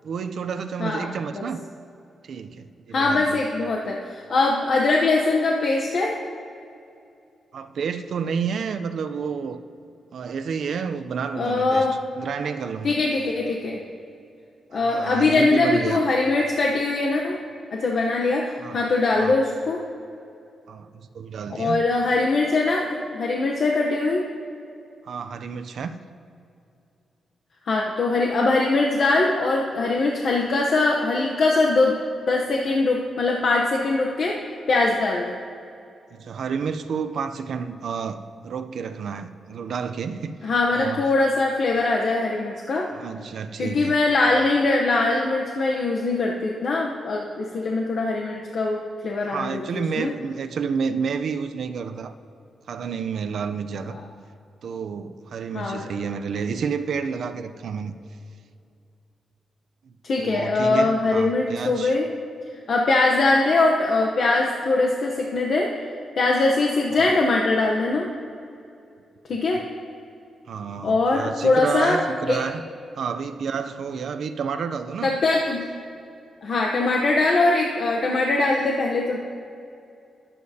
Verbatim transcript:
वही छोटा सा चम्मच, एक हाँ चम्मच ना? बस। ठीक है, ये हाँ डाल बस दिया। एक बहुत है। अब अदरक लहसुन का पेस्ट है? अब पेस्ट तो नहीं है, मतलब वो अ, ऐसे ही है, वो बना लूंगा मैं पेस्ट, अ, ग्राइंडिंग कर लूंगा। ठीक है ठीक है ठीक है। अ, हाँ, अभी ये रहने भी दे, बन अभी गया। तो हरी मिर्च कटी हुई है ना? अच्छा बना लिया। हाँ हाँ तो डाल दो हाँ उसको। हाँ, इसको भी डाल दिया। और अ, हरी मिर्च है ना? हरी मिर्च है कटी हुई? हाँ, हरी मिर्च है। हाँ तो हरी, अब हरी मिर्च डाल, और हरी मिर्च हल्का सा, हल्का सा दो दस सेकंड रुक, मतलब पाँच सेकंड रुक के प्याज डाल दे। अच्छा, हरी मिर्च को पाँच सेकंड अ, रोक के रखना है, मतलब डाल के। हाँ मतलब अ, थोड़ा सा फ्लेवर आ जाए हरी मिर्च का। अच्छा ठीक क्योंकि है। मैं लाल नहीं, लाल मिर्च मैं यूज नहीं करती इतना, अ, इसलिए मैं थोड़ा हरी मिर्च का वो फ्लेवर हाँ, आने देती एक्चुअली हूँ मैं उसमें। एक्चुअली मैं मैं भी यूज नहीं करता, खाता नहीं मैं लाल मिर्च ज्यादा। तो हरी मिर्ची सही है हाँ मेरे लिए, इसीलिए पेड़ लगा के रखा मैंने। ठीक है। तो ठीक है। अ, हाँ, हरी मिर्च हो प्याज। गई। अ, प्याज डाल दे, और अ, प्याज थोड़े से सिकने दे। प्याज वैसे ही सिक हाँ जाए, टमाटर डाल देना। ठीक है। हाँ, और प्याज सीख थोड़ा सा, रहा है, सीख रहा है। एक, हाँ, अभी प्याज हो गया, अभी टमाटर डाल दो ना? तब तक हाँ टमाटर डाल, और एक अ, टमाटर डाल दे पहले तो।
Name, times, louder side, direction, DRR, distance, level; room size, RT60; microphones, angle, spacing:
voice 1, 0.0-1.6 2.2-3.4 7.5-9.6 10.1-11.9 12.2-13.0 14.7-16.0 18.6-18.9 19.1-19.4 20.7-21.8 25.1-26.0 36.1-41.0 42.9-43.9 49.3-52.1 52.7-54.0 54.6-57.9 59.8-62.0 66.9-67.1 70.5-72.6 73.0-75.1, right 6 dB, 60° right, 9 dB, 0.5 m, -30 dB
voice 2, 2.9-6.2 11.3-12.0 12.8-13.8 14.7-17.4 17.7-19.8 21.6-24.2 27.7-32.0 32.3-34.4 34.7-35.4 40.4-42.9 43.6-50.1 55.5-55.9 60.0-62.1 62.7-65.7 66.1-68.1 69.3-69.6 70.8-72.4 75.0-75.7 76.4-79.2, left 3 dB, 50° left, -1 dB, 0.8 m, -22 dB
21.0 x 8.4 x 2.8 m, 2.6 s
wide cardioid pair, 155°, 0 cm